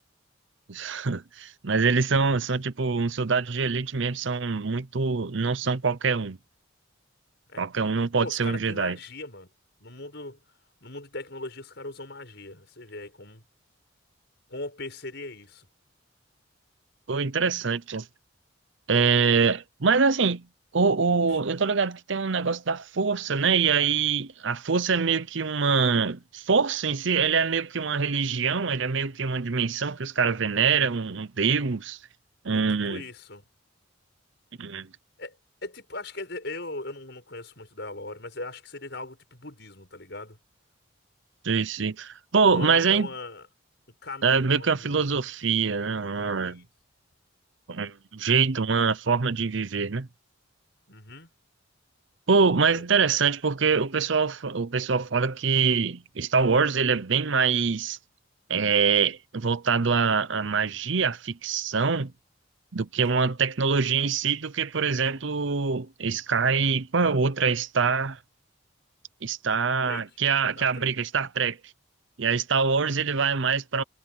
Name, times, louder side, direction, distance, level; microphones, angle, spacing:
voice 1, 0.7-6.4 7.6-9.0 17.1-18.0 18.9-20.4 20.7-32.0 32.4-33.0 34.6-34.9 41.4-43.1 44.2-46.6 47.7-50.1 52.3-58.0 58.5-62.1 62.7-68.2 69.2-71.6 72.2-73.8, right 5 dB, 65° right, 0.7 m, -24 dB
voice 2, 7.5-9.5 9.8-10.4 10.8-13.4 14.5-15.7 32.5-32.6 32.9-33.4 35.2-35.4 35.6-40.4 42.5-43.5 44.0-45.2 46.4-46.6 50.9-51.3 52.6-52.8 69.8-70.0 70.6-70.9, left 2 dB, 55° left, 7.3 m, -39 dB
head